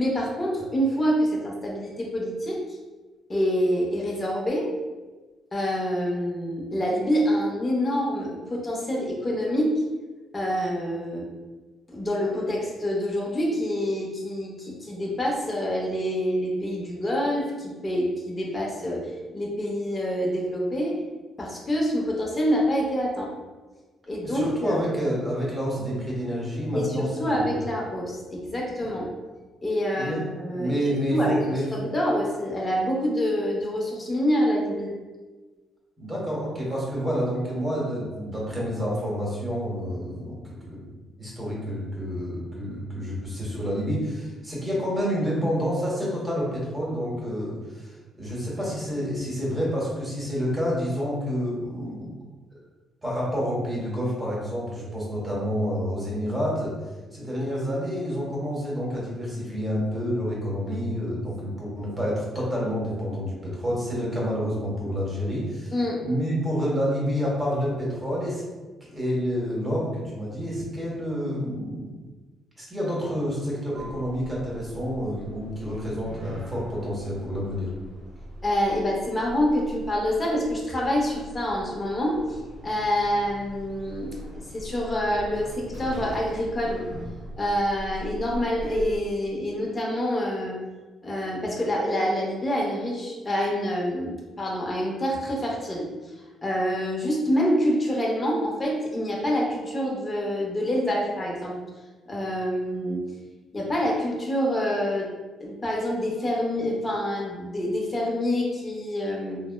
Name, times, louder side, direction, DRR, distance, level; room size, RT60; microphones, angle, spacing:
voice 1, 0.0-2.6 3.3-4.7 5.5-9.7 10.3-11.3 11.9-21.0 21.4-23.3 24.1-24.8 26.7-29.1 29.6-30.8 31.1-34.9 60.7-60.8 65.7-66.0 78.4-82.2 82.6-86.8 87.4-90.6 91.0-96.1 96.4-101.6 102.1-103.0 103.5-105.1 105.4-109.4, equal, 25° left, -2 dB, 0.7 m, -26 dB
voice 2, 24.2-27.6 28.8-28.9 29.9-30.2 30.5-31.7 36.0-40.4 40.6-40.8 41.2-52.1 53.0-56.7 57.1-65.7 66.0-68.4 68.8-72.0 72.6-77.7, equal, 20° right, -5 dB, 1.1 m, -28 dB
Sliding door, 73.7-89.0, equal, 90° right, 0.7 m, -41 dB
3.3 x 2.1 x 2.2 m, 1.3 s
cardioid pair, 90°, 0 cm